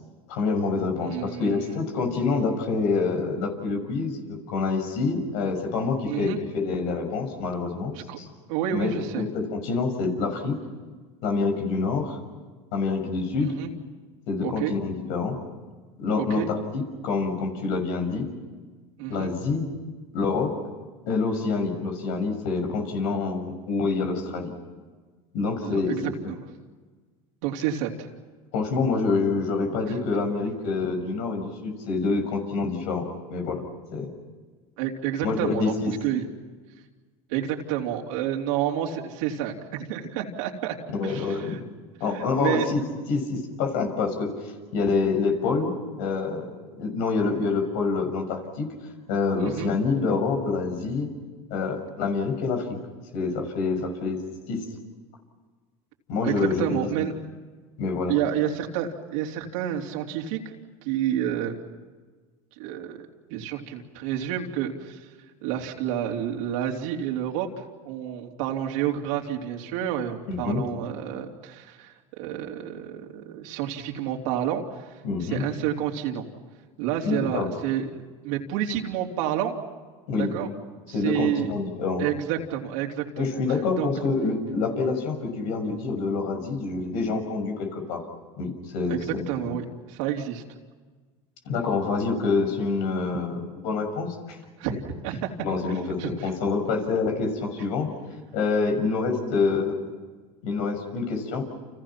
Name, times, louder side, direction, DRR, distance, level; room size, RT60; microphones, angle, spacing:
voice 1, 0.3-8.3 8.7-10.6 11.2-12.2 12.7-13.5 14.3-15.4 16.0-18.3 19.1-19.7 20.1-20.6 21.1-24.5 25.3-26.1 28.5-33.6 33.9-34.1 35.2-35.9 40.9-41.7 42.0-42.8 43.1-46.5 46.7-48.7 49.1-51.1 51.5-52.7 53.1-54.2 54.5-54.7 56.1-56.9 57.8-58.1 70.3-70.6 75.0-75.4 77.0-77.5 80.1-80.3 80.9-82.0 83.1-88.0 88.4-89.5 91.5-94.4 95.4-97.9 98.3-99.7 100.4-101.5, left 4 dB, 70° left, 4 dB, 6.6 m, -27 dB
voice 2, 1.0-1.8 6.1-6.4 7.9-8.2 8.5-9.3 13.4-13.7 14.4-14.8 16.2-16.5 19.0-19.3 25.6-26.4 27.4-28.1 29.8-30.0 34.8-36.3 37.3-40.8 41.0-41.6 42.1-42.7 49.4-49.7 56.2-57.1 58.1-60.4 60.8-61.5 62.6-65.0 65.4-67.5 67.9-74.8 75.2-76.2 76.8-79.6 80.2-80.5 81.0-81.5 82.0-83.9 88.9-90.4 94.6-94.7 95.0-95.3 96.0-96.3, right 10 dB, 80° right, 0 dB, 3.4 m, -29 dB
30.0 x 29.5 x 6.0 m, 1.4 s
supercardioid pair, 105°, 16 cm